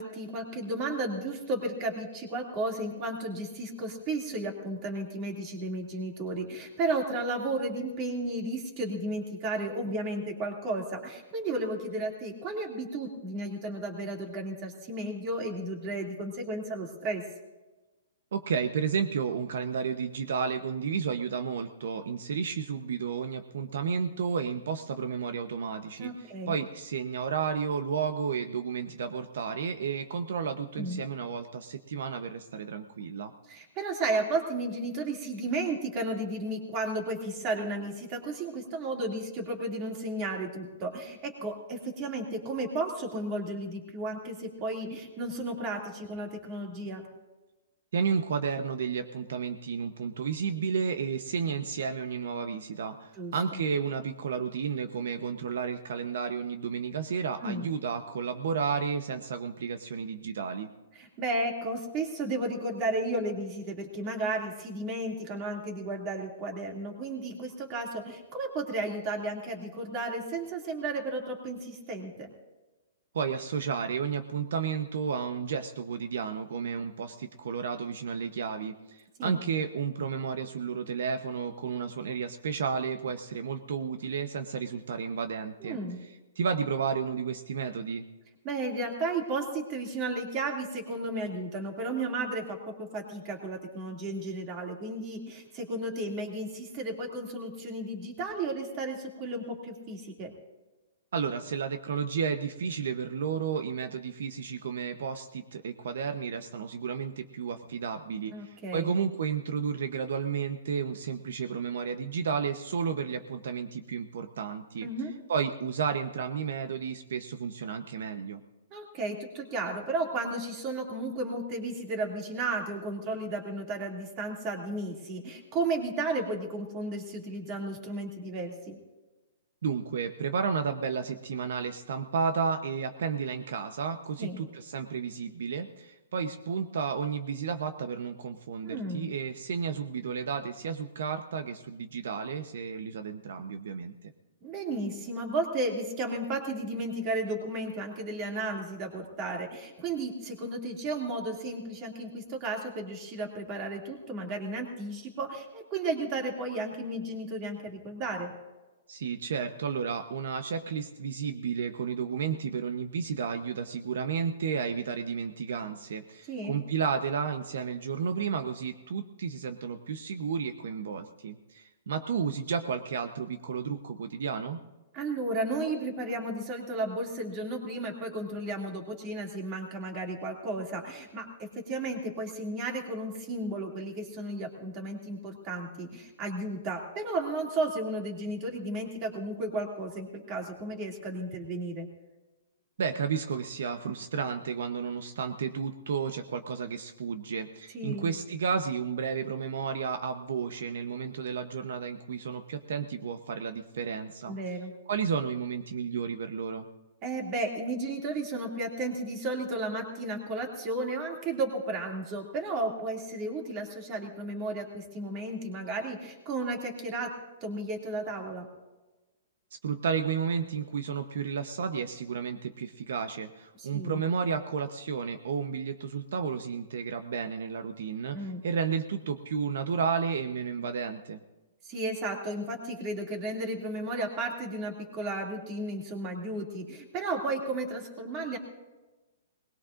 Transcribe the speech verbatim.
farti qualche domanda giusto per capirci qualcosa, in quanto gestisco spesso gli appuntamenti medici dei miei genitori, però tra lavoro ed impegni rischio di dimenticare ovviamente qualcosa. Quindi volevo chiedere a te, quali abitudini aiutano davvero ad organizzarsi meglio e ridurre di conseguenza lo stress? Okay, per esempio un calendario digitale condiviso aiuta molto. Inserisci subito ogni appuntamento e imposta promemori automatici. Ok. Poi segna orario, luogo e documenti da portare e controlla tutto Mm. insieme una volta a settimana per restare tranquilla. Però sai, a volte i miei genitori si dimenticano di dirmi quando puoi fissare una visita, così in questo modo rischio proprio di non segnare tutto. Ecco, effettivamente come posso coinvolgerli di più, anche se poi non sono pratici con la tecnologia? Tieni un quaderno degli appuntamenti in un punto visibile e segna insieme ogni nuova visita. Giusto. Anche una piccola routine come controllare il calendario ogni domenica sera Mm. aiuta a collaborare senza complicazioni digitali. Beh, ecco, spesso devo ricordare io le visite perché magari si dimenticano anche di guardare il quaderno. Quindi in questo caso, come potrei aiutarli anche a ricordare senza sembrare però troppo insistente? Puoi associare ogni appuntamento a un gesto quotidiano, come un post-it colorato vicino alle chiavi. Sì. Anche un promemoria sul loro telefono con una suoneria speciale può essere molto utile senza risultare invadente. Mm. Ti va di provare uno di questi metodi? Beh, in realtà i post-it vicino alle chiavi secondo me aiutano, però mia madre fa proprio fatica con la tecnologia in generale, quindi secondo te è meglio insistere poi con soluzioni digitali o restare su quelle un po' più fisiche? Allora, se la tecnologia è difficile per loro, i metodi fisici come post-it e quaderni restano sicuramente più affidabili. Ok. Puoi comunque introdurre gradualmente un semplice promemoria digitale solo per gli appuntamenti più importanti. Mhm. Poi usare entrambi i metodi spesso funziona anche meglio. Ok, tutto chiaro, però quando ci sono comunque molte visite ravvicinate o controlli da prenotare a distanza di mesi, come evitare poi di confondersi utilizzando strumenti diversi? Dunque, prepara una tabella settimanale stampata e appendila in casa, così Sì. tutto è sempre visibile. Poi spunta ogni visita fatta per non confonderti Mm. e segna subito le date sia su carta che su digitale, se li usate entrambi, ovviamente. Benissimo, a volte rischiamo infatti di dimenticare documenti o anche delle analisi da portare. Quindi, secondo te c'è un modo semplice anche in questo caso per riuscire a preparare tutto, magari in anticipo, e quindi aiutare poi anche i miei genitori anche a ricordare? Sì, certo. Allora, una checklist visibile con i documenti per ogni visita aiuta sicuramente a evitare dimenticanze. Sì? Compilatela insieme il giorno prima, così tutti si sentono più sicuri e coinvolti. Ma tu usi già qualche altro piccolo trucco quotidiano? Allora, noi prepariamo di solito la borsa il giorno prima e poi controlliamo dopo cena se manca magari qualcosa, ma effettivamente poi segnare con un simbolo quelli che sono gli appuntamenti importanti aiuta, però non so se uno dei genitori dimentica comunque qualcosa, in quel caso come riesco ad intervenire? Beh, capisco che sia frustrante quando nonostante tutto c'è qualcosa che sfugge. In Sì. questi casi un breve promemoria a voce nel momento della giornata in cui sono più attenti può fare la differenza. Vero. Quali sono i momenti migliori per loro? Eh beh, i miei genitori sono più attenti di solito la mattina a colazione o anche dopo pranzo, però può essere utile associare i promemoria a questi momenti, magari con una chiacchierata, un biglietto da tavola. Sfruttare quei momenti in cui sono più rilassati è sicuramente più efficace. Un Sì. promemoria a colazione o un biglietto sul tavolo si integra bene nella routine Mm. e rende il tutto più naturale e meno invadente. Sì, esatto, infatti credo che rendere i promemoria parte di una piccola routine, insomma, aiuti, però poi come trasformarli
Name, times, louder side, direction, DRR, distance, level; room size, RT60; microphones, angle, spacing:
voice 1, 0.0-17.2 26.0-26.5 30.8-31.0 33.5-47.0 53.2-53.3 57.4-57.7 60.9-72.3 79.2-79.4 85.6-86.0 88.4-100.3 108.3-108.9 114.8-115.1 118.7-128.8 134.2-134.4 138.6-139.1 144.4-158.3 166.3-166.6 174.9-191.9 197.7-198.1 204.3-204.7 207.0-217.1 217.4-218.5 223.6-224.0 228.1-228.4 231.7-238.4, right 2 dB, 25° right, 2 dB, 2.5 m, -33 dB
voice 2, 18.3-33.3 47.9-60.7 73.1-85.8 86.4-88.1 101.1-114.9 115.3-118.4 129.6-144.1 158.9-174.6 192.8-204.4 204.9-206.7 219.6-231.2, right 6 dB, 70° right, 8 dB, 0.9 m, -32 dB
21.5 x 20.5 x 2.6 m, 1.2 s
hypercardioid pair, 170°, 0 cm